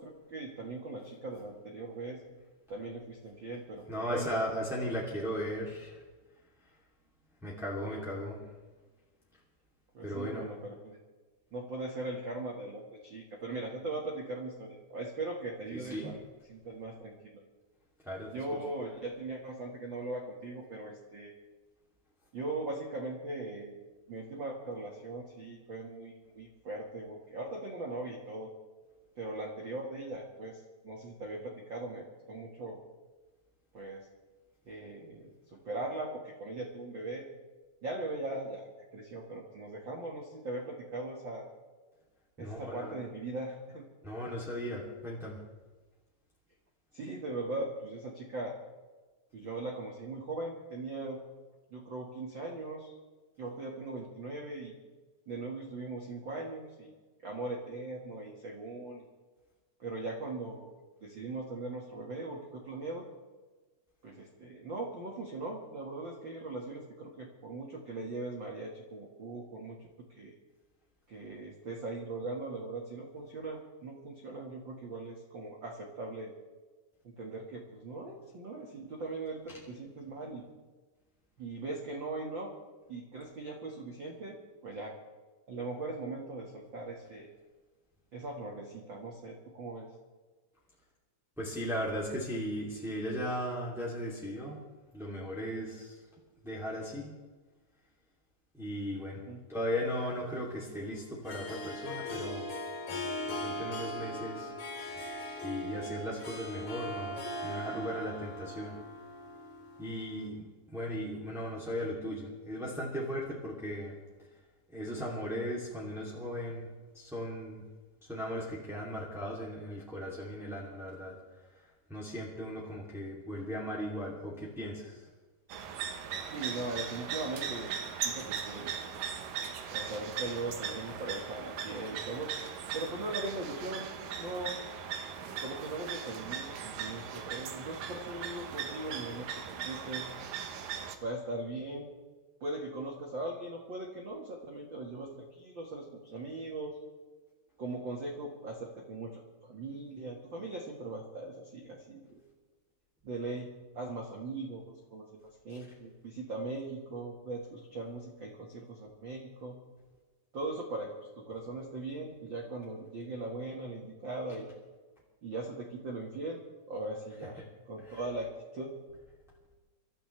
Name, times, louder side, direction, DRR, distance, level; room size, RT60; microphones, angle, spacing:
voice 1, 0.0-2.2 2.7-4.3 8.0-8.1 9.9-11.0 11.5-16.2 16.5-17.4 18.3-21.3 22.3-23.7 24.1-28.5 29.1-32.8 33.7-34.1 34.6-37.2 37.8-41.4 42.4-43.9 46.9-48.5 49.3-51.2 51.7-52.9 53.4-54.7 55.3-56.9 57.2-59.1 59.8-60.7 61.0-63.0 64.0-69.8 70.2-70.3 71.1-76.3 77.0-80.4 81.4-82.5 82.9-84.4 84.6-84.9 85.5-87.3 88.1-89.9 99.3-99.4 126.3-127.7 128.0-128.7 129.7-132.3 132.7-133.9 134.2-134.6 135.4-140.1 141.0-141.9 142.4-146.8 147.6-152.2 153.0-153.5 153.7-155.0 155.4-159.6 160.3-164.5 165.2-166.4 166.7-168.7, right 2 dB, 50° right, 0 dB, 1.4 m, -40 dB
voice 2, 3.9-6.0 7.4-8.4 10.0-10.4 15.7-16.1 18.0-18.3 42.4-42.9 44.0-45.4 91.4-94.6 94.9-96.0 96.4-97.1 98.5-99.2 99.5-102.5 102.9-104.5 105.4-108.7 109.8-110.4 110.7-114.0 114.7-116.7 116.9-117.6 118.1-121.1 121.5-121.6 121.9-125.1 167.8-168.0, equal, ahead, -6 dB, 1.7 m, -37 dB
Harp, 99.9-110.3, left 1 dB, 50° left, 4.0 m, -40 dB
sound 1, 125.5-141.0, right 7 dB, 65° right, 2.5 m, -39 dB
25.5 x 13.5 x 3.3 m, 1.3 s
omnidirectional pair, 4.8 m